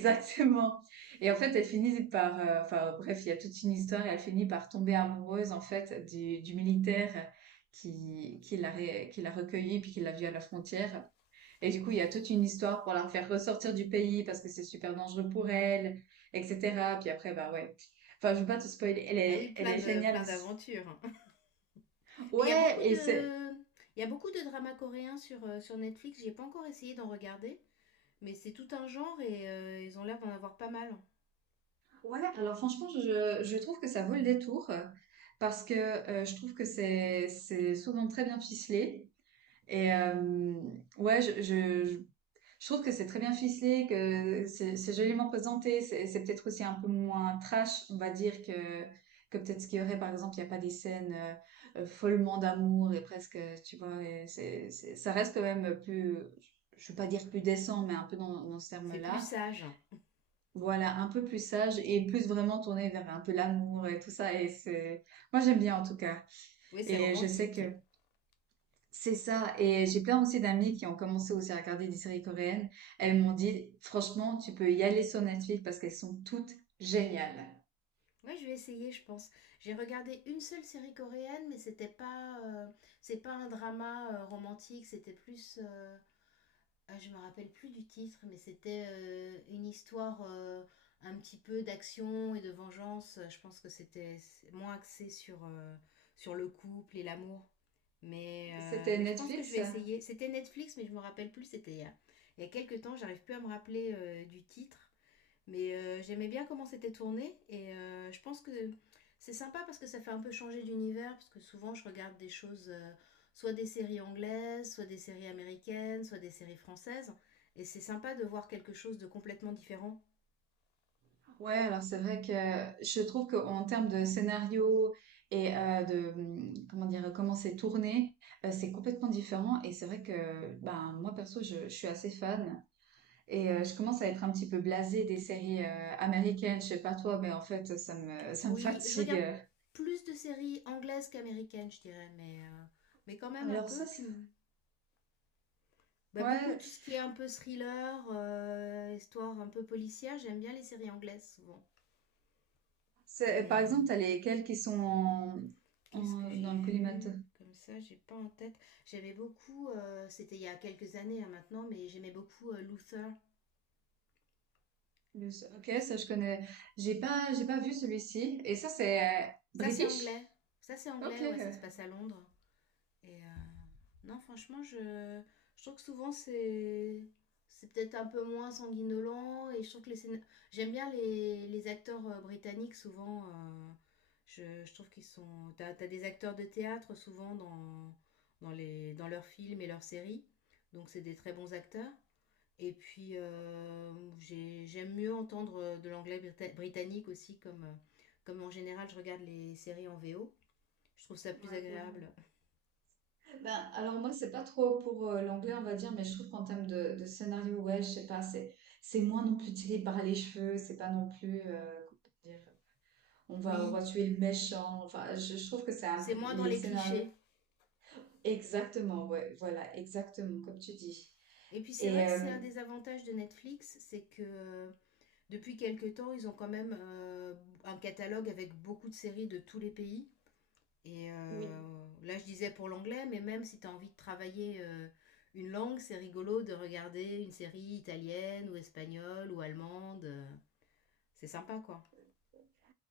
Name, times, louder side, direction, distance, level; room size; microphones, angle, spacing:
voice 1, 0.0-11.1 11.3-16.0 16.3-17.7 18.0-20.3 22.1-23.3 32.0-39.1 39.7-42.0 42.6-49.0 49.3-56.3 56.8-59.3 60.5-66.5 66.9-67.8 68.9-77.6 98.7-99.7 121.4-132.6 133.3-139.4 143.4-143.9 146.2-146.6 153.2-155.5 155.9-157.2 165.1-170.1 171.0-171.7 201.5-201.9 203.3-211.9 212.2-212.4 213.3-217.0 217.9-221.1 221.8-222.4 231.3-231.6, right 9 dB, 70° right, 0.5 m, -34 dB
voice 2, 19.3-21.3 22.1-23.6 24.0-27.6 28.2-31.0 58.9-60.0 66.7-67.5 78.2-86.0 86.9-97.5 98.0-104.9 105.5-120.0 138.5-139.2 139.7-142.7 143.1-144.3 146.1-151.6 153.3-153.8 155.9-163.2 169.6-170.2 170.6-172.3 173.0-173.7 174.0-175.3 175.6-177.1 177.5-183.8 184.3-187.9 188.4-190.2 190.7-192.0 192.6-200.3 201.0-202.3 213.4-213.8 216.0-217.1 221.5-224.8 225.3-230.1 230.8-240.4 241.2-241.8, left 7 dB, 80° left, 0.6 m, -43 dB
2.5 x 2.1 x 2.4 m
cardioid pair, 110°, 17 cm